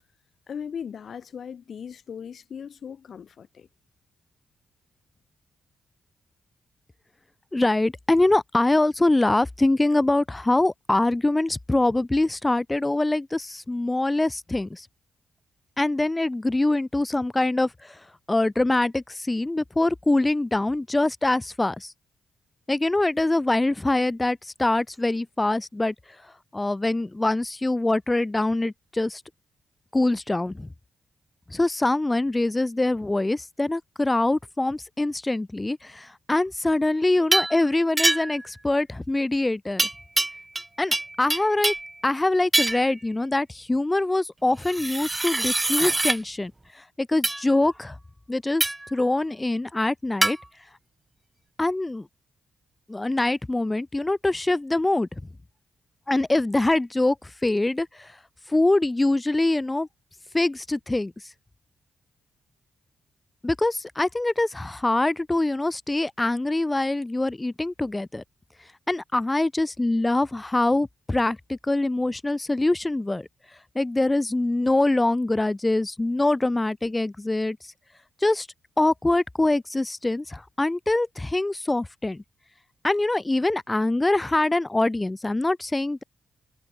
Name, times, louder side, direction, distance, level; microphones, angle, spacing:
voice 1, 0.5-3.7, left 7 dB, 65° left, 2.5 m, -38 dB
voice 2, 7.5-14.9 15.8-18.0 18.3-21.9 22.7-25.9 26.5-29.2 29.9-30.7 31.5-39.9 40.8-41.7 42.0-47.9 48.3-50.4 51.6-52.1 52.9-55.1 56.1-58.1 58.5-59.9 60.3-61.1 63.4-68.2 68.9-73.3 73.7-77.6 78.2-78.5 78.8-82.2 82.8-86.0, left 2 dB, 20° left, 3.1 m, -24 dB
sound 1, 37.3-37.6 38.0-38.5 39.8-40.7 40.9-41.9 42.5-42.9 44.6-46.2 47.2-47.4 48.6-48.9 50.2-50.4, right 2 dB, 20° right, 1.5 m, -24 dB
supercardioid pair, 55°, 0 cm